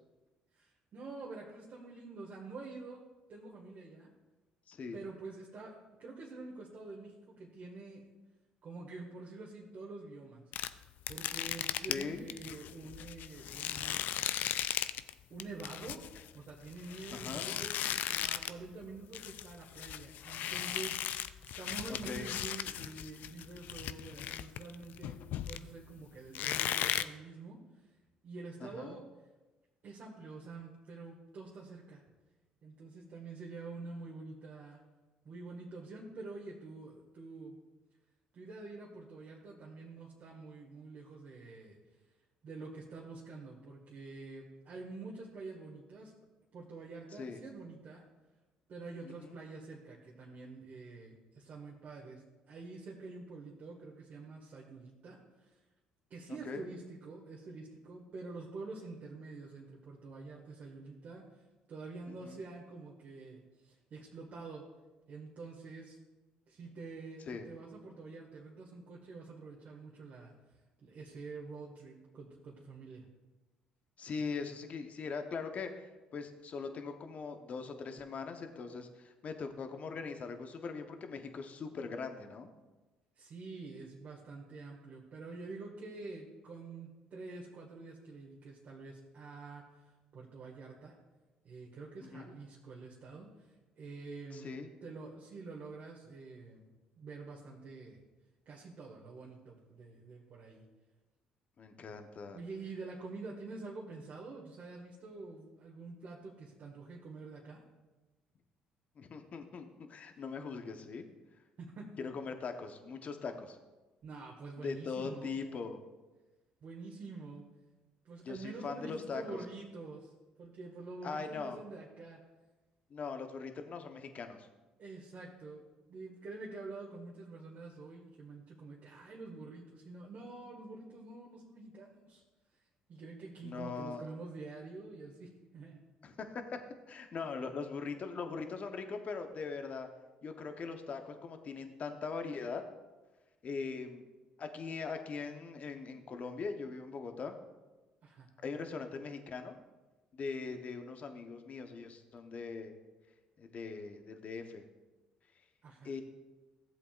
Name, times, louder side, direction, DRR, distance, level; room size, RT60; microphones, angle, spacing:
voice 1, 0.5-3.0 3.3-4.1 4.9-8.0 8.6-10.4 11.1-14.0 15.3-16.0 16.3-17.8 18.0-27.6 28.2-29.0 29.8-32.0 32.6-34.8 35.2-37.6 38.3-41.8 42.4-46.1 46.5-48.0 48.7-55.5 56.1-61.2 61.7-64.6 65.1-66.0 66.5-70.3 70.8-73.1 83.2-89.6 90.1-90.9 91.4-96.6 97.0-98.0 98.5-100.7 102.3-107.6 111.6-111.9 114.0-115.4 116.6-117.4 118.0-120.1 120.4-122.2 124.8-125.6 125.9-132.2 132.9-135.8 148.0-148.3 155.6-155.9, right 3 dB, 55° right, -3 dB, 1.8 m, -47 dB
voice 2, 4.7-5.0 11.8-12.2 17.1-17.5 21.9-22.2 28.6-29.0 47.1-47.4 49.0-49.4 56.4-56.6 62.2-62.4 67.3-67.4 74.0-82.5 92.0-92.3 94.3-94.7 101.6-102.4 109.0-111.1 112.0-113.6 114.6-115.8 118.2-119.4 121.0-121.6 122.9-124.5 133.4-134.0 136.0-136.1 136.9-139.9 140.2-142.6 143.4-144.1 144.4-147.3 148.4-149.6 150.1-152.7 153.4-154.6 155.8-156.0, left 4 dB, 50° left, 6 dB, 1.0 m, -41 dB
sound 1, 10.5-15.1 15.4-18.6 18.9-25.9 26.3-27.0, left 11 dB, 65° left, 0.4 m, -37 dB
14.5 x 7.7 x 2.5 m, 1.2 s
hypercardioid pair, 60°, 3 cm